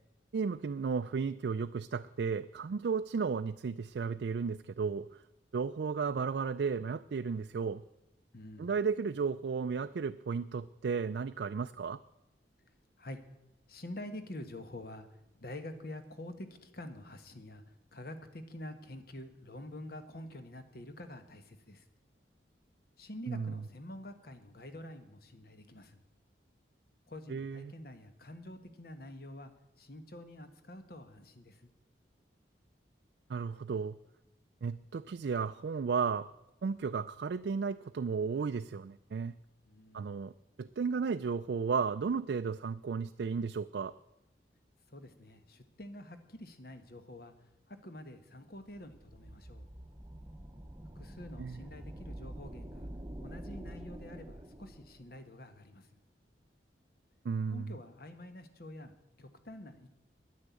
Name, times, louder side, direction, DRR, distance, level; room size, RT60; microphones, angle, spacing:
voice 1, 0.3-5.2 5.5-7.8 8.6-12.0 23.3-23.6 27.3-27.7 33.3-34.0 34.6-36.3 36.6-39.3 39.9-40.3 40.6-43.9 51.4-51.6 57.2-57.7, right 5 dB, 65° right, 10 dB, 0.4 m, -34 dB
voice 2, 8.3-8.7 13.0-13.2 13.7-15.1 15.4-17.6 17.9-21.8 23.0-26.0 27.1-29.5 29.8-31.7 39.6-40.1 44.9-47.3 47.7-49.7 50.9-52.9 53.2-56.0 57.5-58.9 59.2-59.9, left 1 dB, 55° left, 8 dB, 1.3 m, -47 dB
sound 1, 48.7-55.2, right 1 dB, 15° right, 0.9 m, -47 dB
10.5 x 9.8 x 8.3 m, 0.91 s
head